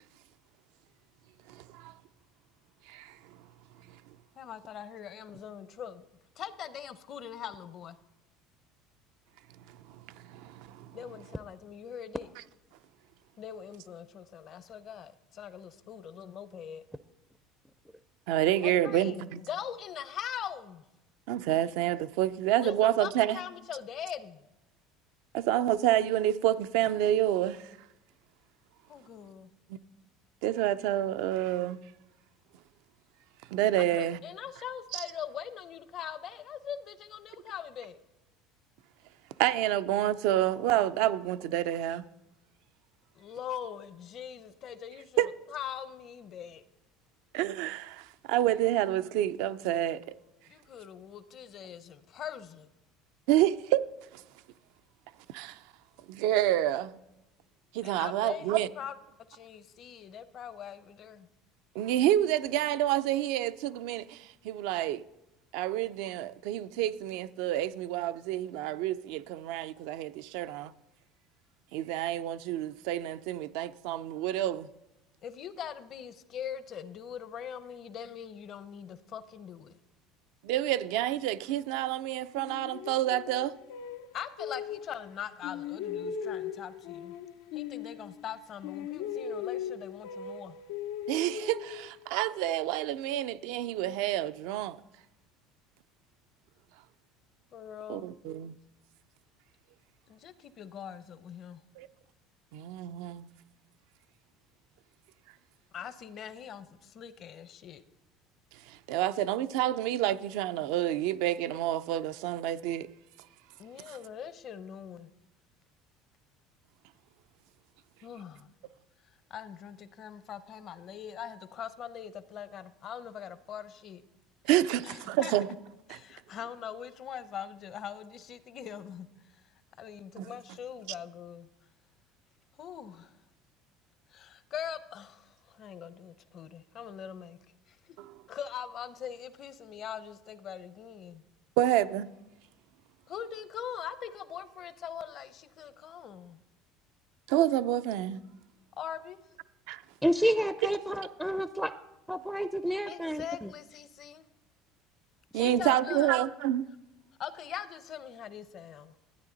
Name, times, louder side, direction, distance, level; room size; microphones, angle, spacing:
voice 1, 1.5-1.9 2.9-3.2 9.9-11.0 18.3-19.4 21.3-23.4 25.3-27.7 29.7-29.8 30.4-31.8 33.5-34.2 39.4-42.0 45.2-45.3 47.3-50.0 53.3-53.8 54.1-54.2 55.3-55.6 56.1-57.0 57.7-58.7 61.7-65.0 65.5-70.7 71.7-74.7 80.4-83.5 91.1-94.8 97.9-98.5 101.8-101.9 102.5-103.3 108.7-112.9 113.9-114.0 124.4-125.5 125.9-126.0 130.2-130.3 138.0-138.1 141.6-142.1 147.3-148.2 149.7-149.8 155.3-156.7, right 13 dB, 75° right, 0.4 m, -28 dB
voice 2, 4.4-6.1 6.4-8.0 10.9-12.3 13.4-16.8 18.6-20.8 22.6-24.5 28.9-29.5 33.8-38.0 43.1-45.2 45.5-46.6 50.5-52.7 57.8-59.0 59.3-61.3 75.2-79.8 84.1-87.1 87.5-90.5 97.5-98.2 100.1-101.6 105.7-107.8 113.6-115.1 118.0-118.5 119.3-124.0 124.8-125.3 125.9-129.4 129.8-131.5 132.6-133.1 134.1-137.4 137.7-138.0 138.3-141.2 143.1-146.4 148.8-149.2 152.9-154.3 155.3-156.2 157.2-158.9, left 9 dB, 50° left, 0.7 m, -42 dB
sound 1, 82.4-85.1 85.4-88.4 88.6-92.2, left 8 dB, 90° left, 0.5 m, -39 dB
voice 3, 150.0-151.7 152.1-153.5 155.4-155.6, equal, ahead, 0.4 m, -30 dB
12.5 x 9.1 x 3.9 m
supercardioid pair, 105°, 0 cm